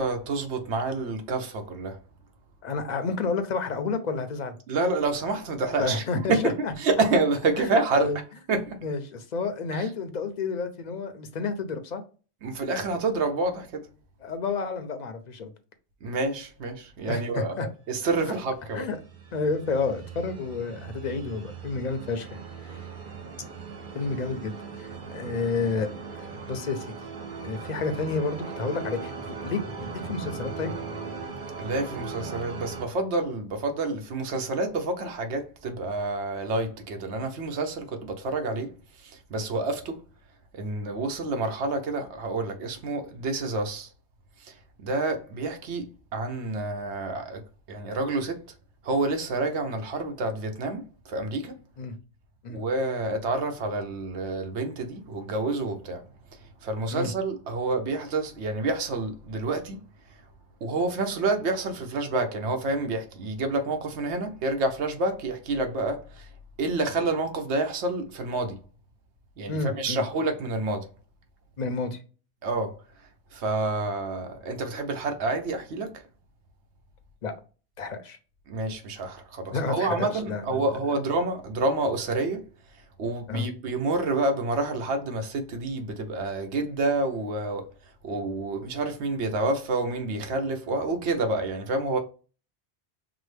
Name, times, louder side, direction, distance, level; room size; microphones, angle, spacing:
voice 1, 0.0-2.0 4.7-6.0 6.3-6.5 6.8-8.1 8.5-8.8 9.8-9.9 12.4-13.9 16.0-18.9 31.6-38.7 39.0-40.0 40.5-43.9 44.4-44.5 44.8-45.9 46.1-47.4 47.7-48.4 48.8-51.6 52.5-56.0 56.6-59.8 60.6-66.3 66.6-68.6 69.4-70.9 72.4-72.8 73.3-76.0 78.5-82.4 83.0-87.7 88.0-92.0, right 2 dB, 80° right, 1.0 m, -28 dB
voice 2, 2.6-4.5 5.8-6.7 7.5-7.7 8.0-8.2 8.8-12.0 14.2-15.5 17.0-17.7 18.7-19.0 19.3-22.8 23.9-24.5 24.8-25.9 26.1-26.9 27.4-30.7 51.8-52.0 52.4-52.6 56.9-57.1 69.5-70.0 71.6-72.0 77.2-77.3 77.8-78.2 79.5-80.9 83.3-83.5, left 4 dB, 50° left, 0.6 m, -30 dB
sound 1, 18.5-32.9, right 5 dB, 50° right, 0.9 m, -39 dB
5.8 x 2.0 x 3.3 m
omnidirectional pair, 1.1 m